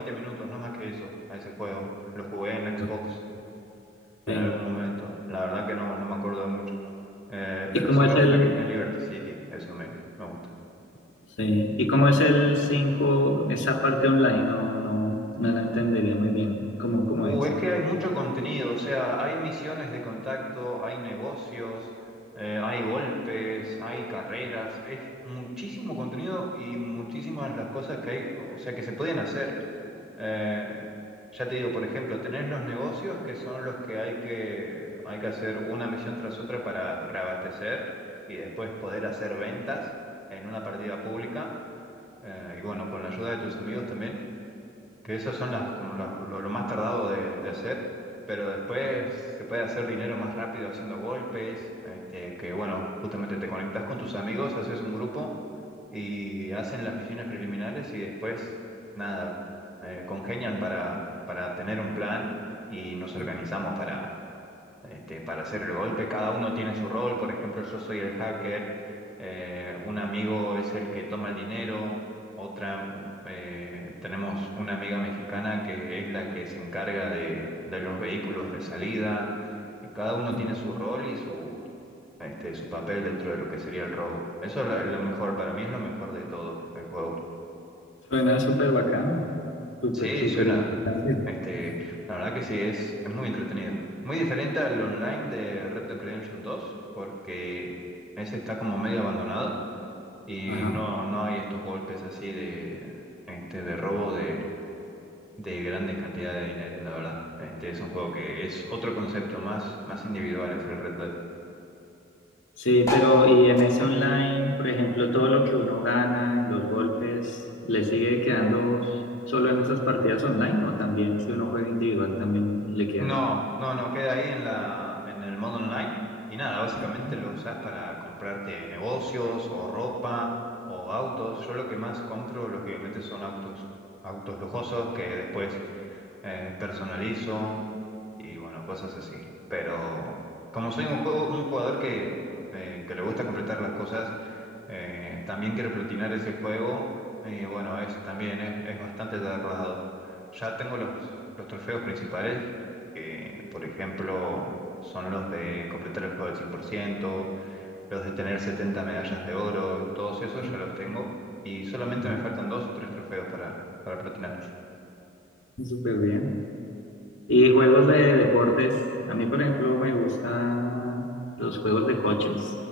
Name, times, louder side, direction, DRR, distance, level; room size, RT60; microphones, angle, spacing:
voice 1, 0.0-1.9 2.1-3.2 4.3-6.7 7.3-10.4 17.2-21.9 22.3-29.5 30.1-30.8 31.3-37.9 38.3-39.9 40.3-41.5 42.2-44.2 45.0-47.8 48.3-55.3 55.9-58.5 58.9-59.3 59.8-62.3 62.7-64.1 64.8-71.9 72.4-79.5 79.9-81.6 82.2-87.1 89.9-90.7 91.3-93.8 94.0-97.7 98.2-99.6 100.3-102.9 103.3-104.4 105.4-111.1 123.0-126.0 126.3-130.3 130.7-133.6 134.0-137.6 138.2-139.2 139.5-140.2 140.5-142.1 142.5-146.9 147.2-151.1 151.4-152.4 152.9-154.5 154.8-161.1 161.4-163.6 163.8-164.3, equal, 5° right, -1 dB, 3.4 m, -32 dB
voice 2, 7.7-8.5 11.4-17.4 80.3-80.4 88.1-89.3 89.8-90.6 90.9-91.3 100.5-100.8 112.6-119.0 119.3-123.1 127.0-127.1 160.4-160.5 162.0-162.2 165.6-166.3 167.3-168.8 169.0-171.1 171.4-172.5, left 1 dB, 80° left, 2 dB, 2.0 m, -23 dB
sound 1, 112.8-115.6 115.9-117.4 117.9-118.0 118.2-118.3 118.5-118.9 119.6-119.7, left 1 dB, 20° left, 2.9 m, -34 dB
21.5 x 14.5 x 8.4 m, 2.8 s
head